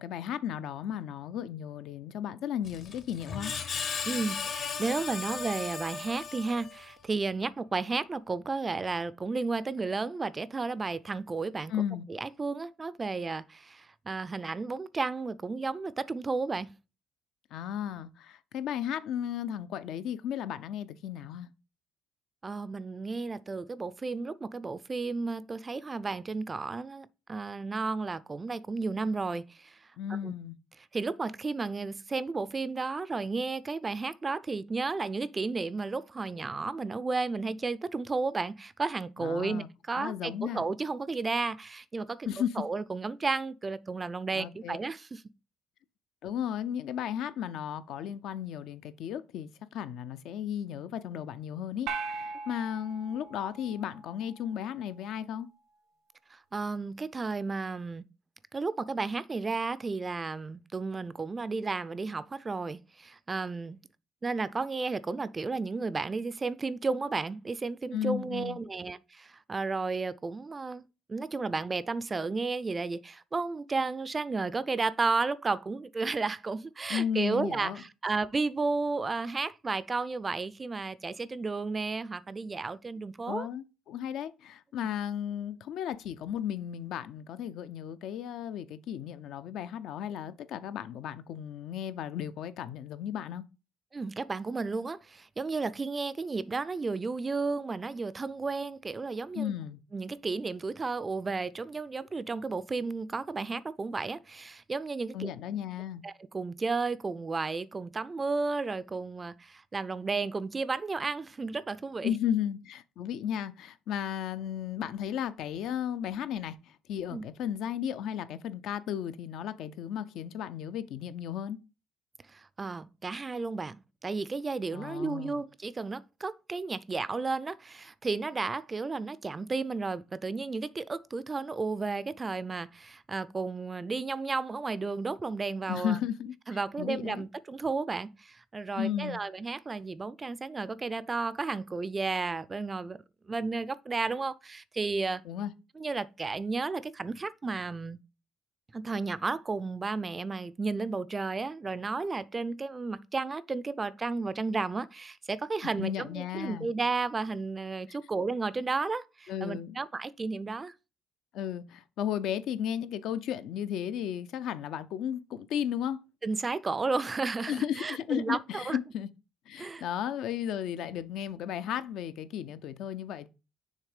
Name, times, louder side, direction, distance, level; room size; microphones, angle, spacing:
voice 1, 0.0-3.5 11.7-12.1 17.5-21.5 30.0-30.6 39.2-39.7 39.9-40.6 42.3-42.5 44.3-44.8 46.2-55.5 67.9-68.6 76.9-77.8 83.3-93.4 99.3-99.8 105.1-106.0 112.0-116.6 116.9-121.6 124.7-125.4 135.7-136.3 136.8-137.2 138.8-139.2 145.2-145.5 155.8-156.7 157.9-158.0 159.3-159.8 161.3-166.0 167.5-169.1 169.5-173.3, left 9 dB, 70° left, 0.5 m, -34 dB
Screech, 2.6-6.9, left 6 dB, 45° left, 0.9 m, -36 dB
voice 2, 4.1-11.7 12.1-16.7 22.4-29.8 30.2-30.3 30.9-42.3 42.6-45.2 56.3-58.0 58.5-63.8 64.2-70.8 71.1-83.5 93.9-99.5 99.9-105.3 106.0-112.1 117.1-117.2 122.3-136.0 136.5-143.0 143.3-145.2 145.8-148.0 148.7-160.7 166.2-168.8 169.6-169.8, right 4 dB, 25° right, 0.4 m, -33 dB
sound 1, 51.9-54.3, right 5 dB, 75° right, 0.9 m, -39 dB
6.5 x 3.5 x 4.9 m
cardioid pair, 120°, 0 cm